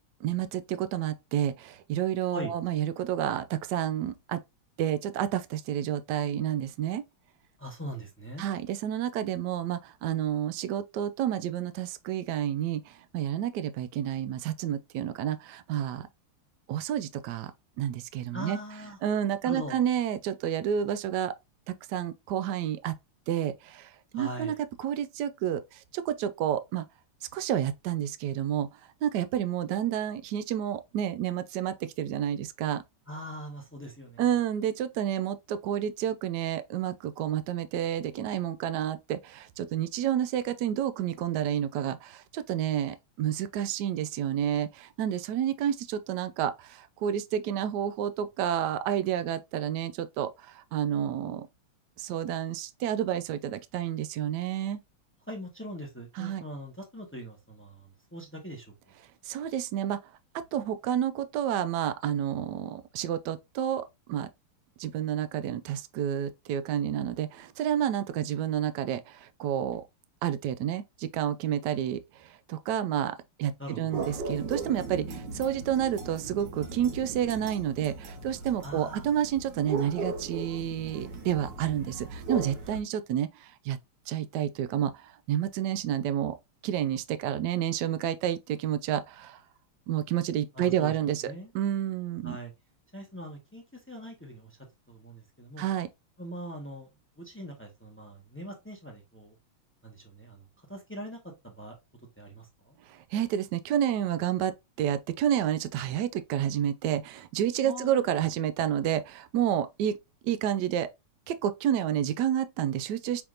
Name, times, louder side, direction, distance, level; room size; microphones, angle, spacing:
voice 1, 0.2-4.4 4.8-7.0 8.4-16.1 16.7-17.5 17.8-18.6 19.0-21.3 21.7-23.0 23.3-26.9 27.3-28.7 29.0-32.8 34.2-51.5 52.0-54.8 56.2-56.4 59.2-60.0 60.3-64.3 64.8-69.8 70.2-83.8 84.1-86.4 86.6-89.4 89.9-92.4 95.6-95.9 103.1-110.0 110.2-110.9 111.3-113.2, right 10 dB, 75° right, 0.9 m, -30 dB
voice 2, 7.6-8.5 18.3-19.0 19.4-19.8 24.1-24.6 33.1-34.3 55.3-58.7 73.6-74.0 78.6-79.1 90.5-90.9 91.2-91.5 92.2-92.5 92.9-94.6 94.9-95.7 96.2-96.9 97.2-99.3 99.8-101.8 102.2-102.8 107.6-108.0, equal, 10° left, 0.6 m, -41 dB
sound 1, 73.9-82.8, right 3 dB, 60° right, 1.6 m, -38 dB
5.7 x 3.6 x 2.5 m
omnidirectional pair, 2.4 m